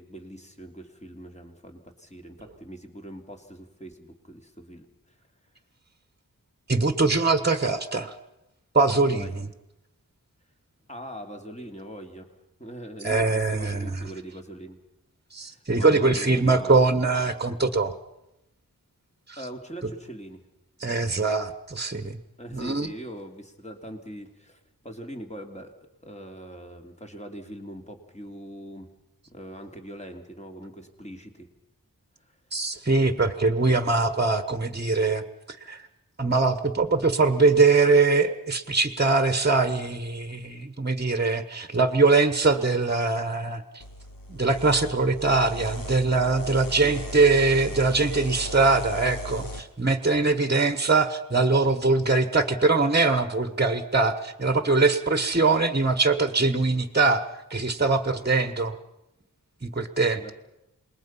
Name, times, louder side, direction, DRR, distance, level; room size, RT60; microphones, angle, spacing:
voice 1, 0.0-5.2 9.0-9.3 10.9-12.3 12.6-14.8 15.4-16.8 19.4-20.4 22.4-25.7 26.0-28.9 29.3-31.5 32.2-32.4 46.8-47.0 60.2-60.3, right 1 dB, 20° left, 3 dB, 2.8 m, -41 dB
voice 2, 6.7-8.1 8.7-9.5 13.0-13.9 15.3-17.9 19.3-19.4 20.8-22.2 22.5-22.9 32.5-35.2 35.7-35.8 36.2-43.6 44.3-57.2 57.5-58.7 59.6-60.3, right 3 dB, 30° right, 10 dB, 1.4 m, -22 dB
noise fi, 43.8-49.6, left 1 dB, 70° left, 2.2 m, -37 dB
27.5 x 20.5 x 5.7 m, 0.89 s
wide cardioid pair, 50°, 35 cm